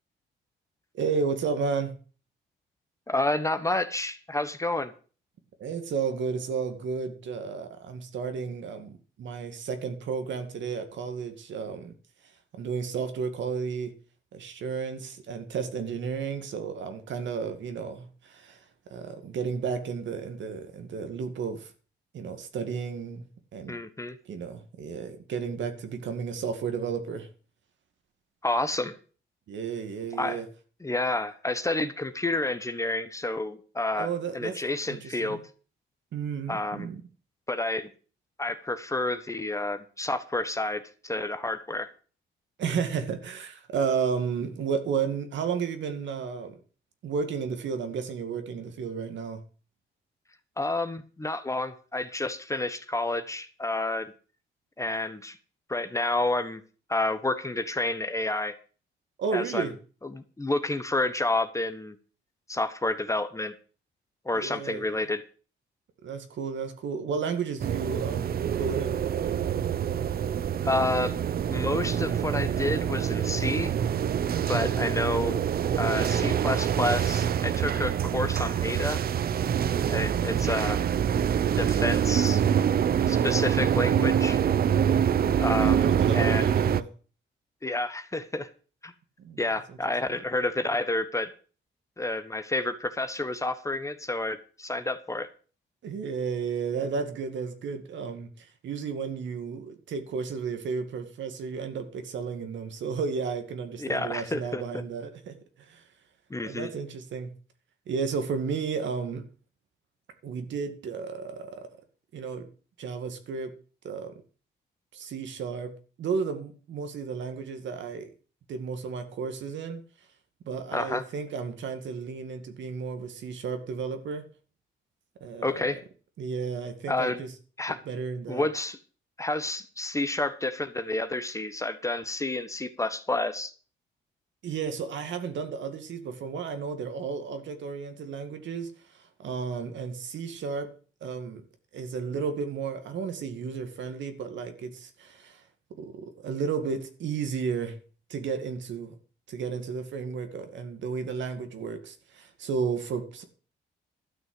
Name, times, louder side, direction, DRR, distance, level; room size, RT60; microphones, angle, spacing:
voice 1, 0.9-1.9 5.6-11.9 12.6-13.9 14.3-18.6 18.9-21.7 22.1-23.2 23.5-23.8 24.3-27.3 29.5-30.5 34.0-34.5 34.9-35.4 36.1-37.0 42.6-46.5 47.0-49.4 59.2-59.7 64.3-64.9 66.0-69.0 74.3-74.7 85.6-86.9 89.2-89.4 89.7-89.8 95.8-105.3 105.7-105.8 106.4-107.3 107.9-109.2 110.2-111.7 112.1-112.5 112.8-113.5 113.8-114.1 114.9-115.7 116.0-118.1 118.5-119.8 120.5-124.2 125.2-125.6 126.2-127.3 127.9-128.5 134.4-140.7 141.0-141.4 141.7-145.4 145.8-147.7 148.1-148.9 149.3-153.2, right 6 dB, 70° right, 7 dB, 2.1 m, -33 dB
voice 2, 3.1-4.9 23.7-24.2 28.4-29.0 30.1-30.4 30.8-35.4 36.5-36.9 37.5-37.9 38.4-41.9 50.6-54.1 54.8-55.4 55.7-56.6 56.9-58.6 59.3-59.7 60.0-61.9 62.5-63.5 64.2-65.2 70.6-71.2 71.5-73.7 74.5-75.4 75.8-79.0 79.9-80.8 81.6-82.4 83.0-84.4 85.4-86.5 87.6-88.5 88.8-88.9 89.4-91.3 92.0-95.3 103.8-104.6 106.3-106.7 120.7-121.0 125.4-125.8 126.9-127.2 127.6-127.8 128.3-128.8 129.2-133.5, left 2 dB, 15° left, 10 dB, 1.2 m, -29 dB
sound 1, 67.6-86.8, right 8 dB, 50° right, 0.6 m, -25 dB
12.5 x 6.2 x 7.9 m, 0.39 s
cardioid pair, 90°, 20 cm